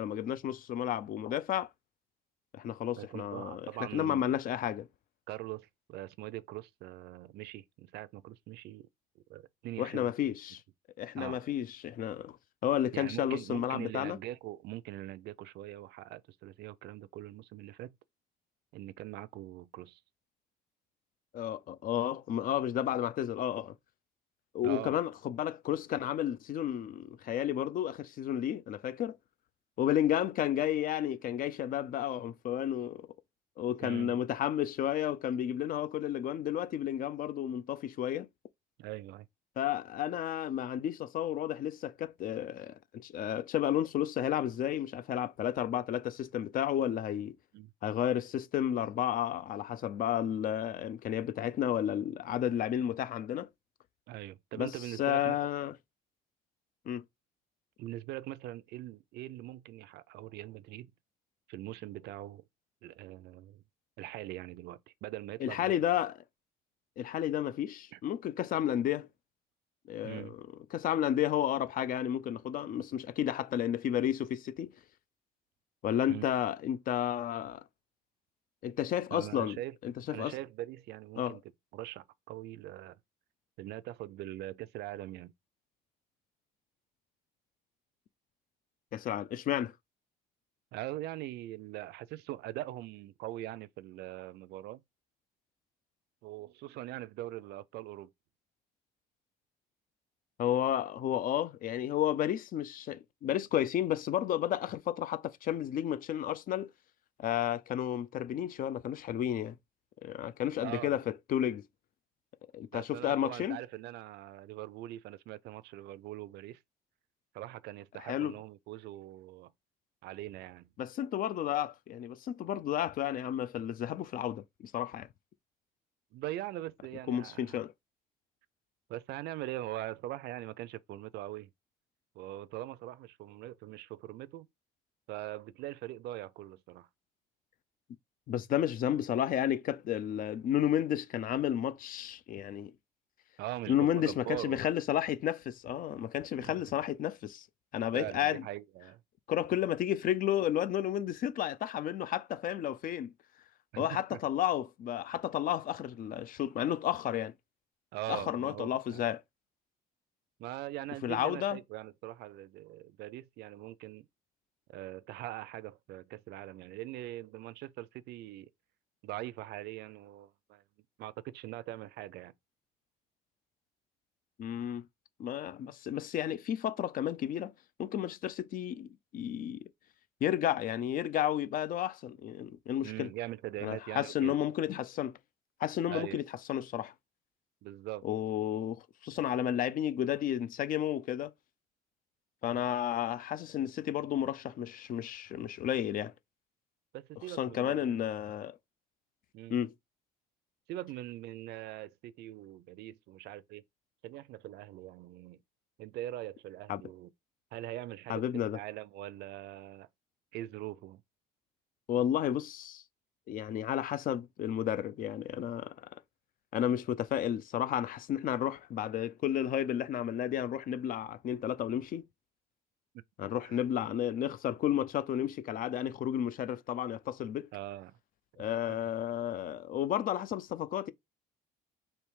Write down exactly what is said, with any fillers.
ما جبناش نص ملعب ومدافع، احنا خلاص احنا احنا كده ما طبعا عملناش اي حاجه. كارلوس اسمه ايه ده كروس آه، مشي من ساعة ما كروس مشي اتنين واحنا ما يخربوا فيش احنا ما اه فيش احنا هو اللي كان يعني شال ممكن نص ممكن الملعب اللي بتاعنا. نجاكوا ممكن اللي نجاكوا شوية وحققتوا الثلاثية والكلام ده كله الموسم اللي فات ان كان معاكوا كروس. اه اه اه مش ده بعد ما اعتزل. اه اه اه وكمان خد بالك كروس كان عامل سيزون خيالي برضو اخر سيزون ليه انا فاكر. وبلينجهام كان جاي يعني كان جاي شباب بقى وعنفوان و... وكان امم متحمس شويه وكان بيجيب لنا هو كل الاجوان. دلوقتي بلينجهام برضو منطفي شويه. ايوه ايوه فانا ما عنديش تصور واضح لسه الكابت آه، آه، تشابي الونسو لسه هيلعب ازاي. مش عارف هيلعب ثلاثة أربعة ثلاثة السيستم بتاعه ولا هي مم. هيغير السيستم لأربعة على حسب بقى الامكانيات بتاعتنا ولا عدد اللاعبين المتاح عندنا. ايوه طب انت بس بالنسبة لك مثلا آه، مم. بالنسبة لك مثلا ايه ال- ايه اللي ممكن يحققه ريال مدريد في الموسم بتاعه آه، الحالي يعني دلوقتي بدل ما يطلع الحالي بموسم. ده الحالي ده مفيش. ممكن كاس عالم الأندية. امم آه، كاس عالم الأندية هو أقرب حاجة يعني ممكن ناخدها بس مش أكيدة حتى لأن في باريس وفي السيتي. ولا أنت امم أنت أنت شايف انا أصلا شايف أنت شايف انا أصلا شايف باريس يعني ممكن اه تبقى مرشح قوي ل- لانها تاخد بالكاس العالم يعني. كاس العالم اشمعنى؟ أو يعني ال- حاسسهم ادائهم قوي يعني في المباراة وخصوصا يعني في دوري الابطال اوروبا. هو هو اه يعني هو باريس مش باريس كويسين بس برضه بدأ اخر فتره حتى في تشامبيونز ليج ماتشين ارسنال آه كانوا متربنين شويه ما كانوش حلوين يعني. آه، ما كانوش قد كده اه في التو ليجز. انت بس شفت اخر انا طبعا انت ماتشين؟ عارف ان انا ليفربولي فانا سمعت ماتش ليفربول وباريس صراحة كان يستحقوا حلو. انهم يفوزوا علينا يعني. بس انتوا برضه ضيعتوا يعني بس انتوا برضه ضيعتوا يعني يا عم في الذهاب وفي العوده بصراحه يعني. ضيعنا بس نكون يعني منصفين ه- شويه. بس هنعمل ايه هو صراحة يعني ما كانش في فورمته قوي وطالما صلاح مش في فورمته مش في فورمته فبتلاقي الفريق ضايع كله الصراحة. بس ده مش ذنب صلاح يعني الكابت ال- نونو مندش كان عامل ماتش يعني. اه مش نونو بابا مندش ما كانش جبار برضه. بيخلي صلاح يتنفس. اه ما كانش بيخلي صلاح يتنفس. انا بقيت فعلا دي قاعد حقيقة. الكرة كل ما تيجي في رجله الواد نونو مندس يطلع يقطعها منه حتى فاهم لو فين. هو حتى طلعه في حتى طلعه في اخر الشوط مع انه اتأخر يعني. اه اتأخر ان هو ما هو يطلعه في الذهاب ما يعني وفي دي اللي انا العودة. شايفه يعني الصراحة ال- باريس يعني ممكن آه، تحقق حاجة في كأس العالم يعني لأن مانشستر سيتي ضعيفة حاليا وما ما أعتقدش إنها تعمل حاجة يعني. مم. ما بس بس يعني في فترة كمان كبيرة ممكن مانشستر سيتي ي- يرجع يعني يرجع ويبقى ده احسن يعني إيه المشكلة؟ امم يعمل انا تدعيمات يعني حاسس ان وكده. هم ممكن يتحسنوا. حاسس ان هم ممكن أيوه يتحسنوا الصراحة. بالظبط. وخصوصا على ما اللاعبين الجداد ينسجموا وكده. فانا حاسس ان السيتي برضو مرشح مش مش مش قليل يعني. بس سيبك خصوصا كمان من ان مم. مم. سيبك من من آه، السيتي وباريس ومش عارف إيه خلينا إحنا في الأهلي يعني. أنت إيه رأيك في الأهلي حب- وهل هيعمل حاجة في كأس حبيبنا ده. العالم ولا إيه ظروفه؟ والله بص يعني على حسب المدرب يعني انا انا مش متفائل الصراحه. انا حاسس ان احنا هنروح بعد كل الهايب اللي احنا عملناه دي هنروح نبلع اتنين تلاتة ونمشي. هنروح نبلع ن- نخسر كل ماتشات ونمشي كالعاده يعني خروج المشرف طبعا يتصل بك. آه آه وبرضه على حسب الصفقات.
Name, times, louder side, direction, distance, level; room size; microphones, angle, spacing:
voice 1, 0.0-1.7 2.5-4.9 9.8-10.6 11.0-12.4 12.6-14.2 21.3-23.7 24.5-29.2 29.8-33.1 33.6-38.3 39.6-47.4 47.8-53.5 54.6-55.7 56.9-57.0 65.4-66.2 67.0-69.1 69.9-70.4 70.7-74.7 75.8-77.6 78.6-80.3 81.2-81.4 88.9-89.7 100.4-106.7 107.2-109.6 110.0-111.6 112.5-113.6 118.0-118.3 120.8-125.1 127.1-127.7 138.3-142.7 143.7-147.5 147.7-148.4 149.3-153.1 153.8-157.3 158.1-159.2 161.0-161.6 174.4-174.9 175.2-177.5 177.8-179.6 180.2-183.1 183.6-185.2 185.6-186.2 186.5-186.9 188.0-191.3 192.4-196.1 197.3-198.6 199.5-199.7 206.7-206.8 208.1-208.6 211.9-212.8 213.3-215.9 216.5-222.1 223.2-227.5 228.4-230.9, left 11 dB, 55° left, 0.5 m, -32 dB
voice 2, 3.0-4.2 5.3-8.9 9.3-10.1 11.2-11.4 12.9-18.0 18.7-20.0 24.6-25.0 33.8-34.2 38.8-39.3 47.5-47.7 54.1-55.4 57.8-60.9 61.5-62.4 62.8-63.6 64.0-65.8 67.9-68.0 70.0-70.4 76.1-76.3 79.1-79.8 80.1-81.4 81.7-83.0 83.6-85.3 90.7-94.8 96.2-98.1 110.6-111.0 112.7-116.6 117.3-119.5 120.0-120.7 126.1-127.6 128.9-131.5 132.2-134.5 135.1-136.9 143.4-144.6 146.4-146.5 147.9-149.0 153.7-154.0 157.9-159.0 160.4-164.1 164.7-168.5 169.0-170.6 171.0-172.3 182.8-184.4 185.9-186.2 187.6-188.1 192.4-192.7 196.9-198.0 199.3-199.6 200.7-203.6 204.0-205.4 205.8-207.1 207.5-208.3 208.5-209.9 210.3-211.0 223.4-223.5 227.5-228.0 228.4-228.5, right 15 dB, 75° right, 0.5 m, -42 dB
3.4 x 3.0 x 4.7 m
cardioid pair, 110°, 17 cm